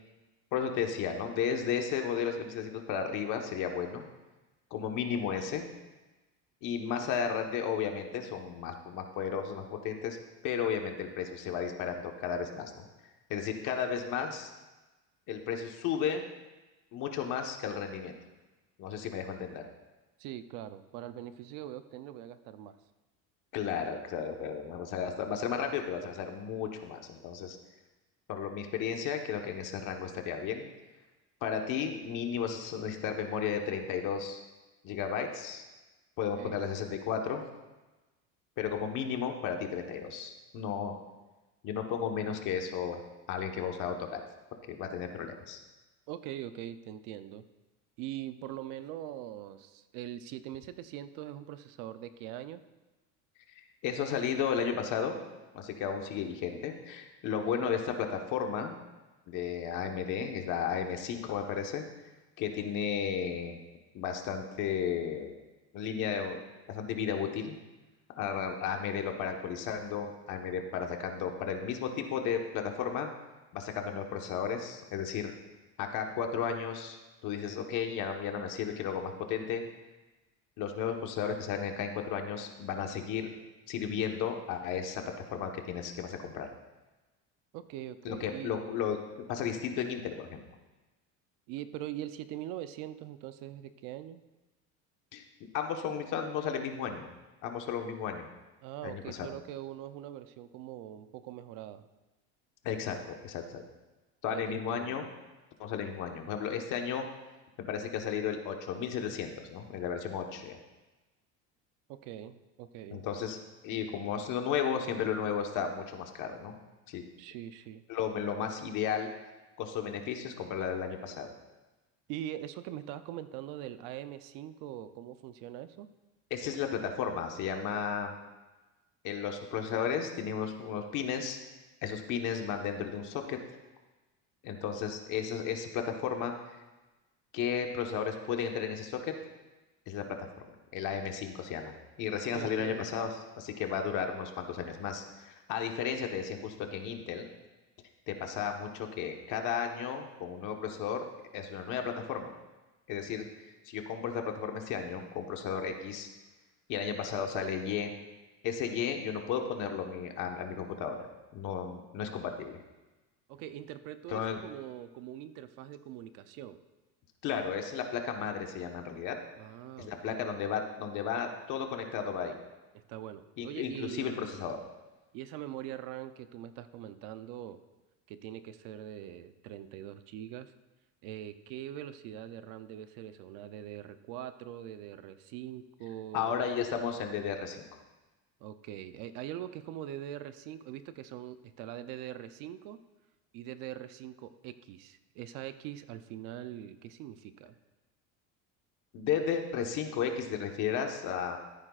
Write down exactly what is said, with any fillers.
Por eso te decía, ¿no? Desde ese modelo de setecientos para arriba sería bueno, como mínimo ese. Y más adelante, obviamente, son más, más poderosos, más potentes, pero obviamente el precio se va disparando cada vez más, ¿no? Es decir, cada vez más el precio sube mucho más que el rendimiento. No sé si me dejo entender. Sí, claro. Para el beneficio que voy a obtener voy a gastar más. Claro, claro, claro. Vas a gastar, va a ser más rápido, pero vas a gastar mucho más. Entonces, por lo, mi experiencia, creo que en ese rango estaría bien. Para ti, mínimo vas a necesitar memoria de treinta y dos gigabytes. Podemos Ok. ponerle sesenta y cuatro, pero como mínimo para ti treinta y dos. No, yo no pongo menos que eso a alguien que va a usar AutoCAD, porque va a tener problemas. Ok, ok, te entiendo. Y por lo menos el siete mil setecientos es un procesador de qué año? Eso ha salido el año pasado, así que aún sigue vigente. Lo bueno de esta plataforma de A M D es la A M cinco, me parece, que tiene bastante línea, de- bastante vida útil. A- AMD lo para actualizando, A M D para sacando, para el mismo tipo de plataforma, va sacando nuevos procesadores. Es decir, acá cuatro años tú dices, ok, ya, ya no me sirve, quiero algo más potente. Los nuevos procesadores que salen acá en cuatro años van a seguir sirviendo a, a esa plataforma que tienes que vas a comprar. Ok, ok. Lo que lo, Y, lo pasa distinto en Intel, por ejemplo. y pero ¿y el siete mil novecientos entonces de qué año? Ambos son, ambos salen el mismo año. Ambos son el mismo año, Ah, el año ok, solo que pasado. uno es una versión como un poco mejorada. Exacto, exacto, exacto. Sale el Ok. mismo año, todos salen el mismo año. Por ejemplo, este año me parece que ha salido el ocho mil setecientos, ¿no? Es la versión ocho ya. Ok, ok. Entonces, y como es lo nuevo, siempre lo nuevo está mucho más caro, ¿no? Sí. Sí, sí. Lo, lo más ideal, costo-beneficio, es comprarla del año pasado. Y eso que me estabas comentando del A M cinco, ¿cómo funciona eso? Esta es la plataforma, se llama, en los procesadores tienen unos, unos pines, esos pines van dentro de un socket, entonces esa, esa plataforma, ¿qué procesadores pueden entrar en ese socket? Es la plataforma, el A M cinco se llama, y recién ha salido el año Ok. pasado, así que va a durar unos cuantos años más. A diferencia, te decía justo que en Intel, te pasaba mucho que cada año con un nuevo procesador es una nueva plataforma. Es decir, si yo compro esta plataforma este año con un procesador X y el año pasado sale Y, ese Y yo no puedo ponerlo a mi, a- a mi computadora. No, no es compatible. Ok, interpreto eso Entonces, como, como una interfaz de comunicación. claro, es la placa madre, se llama en realidad. Ah, Es la ok. placa donde va, donde va todo conectado, va ahí. Está bueno. Oye, In- inclusive el y, procesador. y esa memoria RAM que tú me estás comentando, que tiene que ser de treinta y dos gigas, eh, ¿qué velocidad de RAM debe ser eso? ¿Una D D R cuatro, D D R cinco? Ahora ya estamos en D D R cinco. Ok, hay, hay algo que es como D D R cinco. He visto que son, está la de D D R cinco y D D R cinco X. Esa X al final, ¿qué significa? D D R cinco X te refieras a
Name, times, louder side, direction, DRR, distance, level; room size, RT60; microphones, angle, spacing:
voice 1, 0.5-4.1 4.7-5.6 6.6-10.2 10.4-12.9 13.3-14.5 15.3-16.2 16.9-18.2 18.8-19.7 23.5-27.6 28.3-30.7 31.4-34.4 34.8-35.7 36.2-37.4 38.6-41.0 41.6-43.0 43.3-44.2 44.7-45.6 53.6-55.2 55.5-58.7 59.3-61.8 62.4-63.6 63.9-65.3 65.7-66.4 66.7-67.6 68.1-73.1 73.5-75.3 75.8-77.0 77.2-79.6 80.6-83.3 83.7-85.0 85.3-86.5 88.0-89.0 89.3-90.4 95.1-95.2 95.5-97.1 97.4-98.3 98.8-99.3 102.6-103.6 104.2-105.1 105.6-107.1 107.6-110.6 112.9-113.4 113.6-116.6 116.9-117.0 117.9-119.1 119.6-121.3 126.3-128.1 129.0-131.4 131.8-133.4 134.4-136.3 137.3-139.1 139.9-140.1 140.4-147.3 148.1-151.1 151.3-152.3 152.9-153.3 153.6-156.1 156.7-157.9 158.4-161.1 161.3-162.6 164.1-164.4 167.2-169.2 169.8-172.4 173.4-174.6 186.1-187.7 198.9-201.4, left 7 dB, 55° left, 4 dB, 1.3 m, -34 dB
voice 2, 20.2-22.7 36.4-36.6 46.1-47.4 48.0-52.6 57.5-57.7 87.5-88.8 91.5-94.2 98.6-101.9 104.3-105.0 111.9-113.0 117.2-117.8 122.1-125.9 142.3-142.9 146.0-146.1 163.3-166.6 169.4-170.6 172.9-174.5 175.1-177.6 178.1-180.5 181.0-186.4 188.4-192.8 193.3-197.6, right 12 dB, 60° right, 11 dB, 0.6 m, -42 dB
14.0 x 9.0 x 2.4 m, 1.1 s
cardioid pair, 130°, 36 cm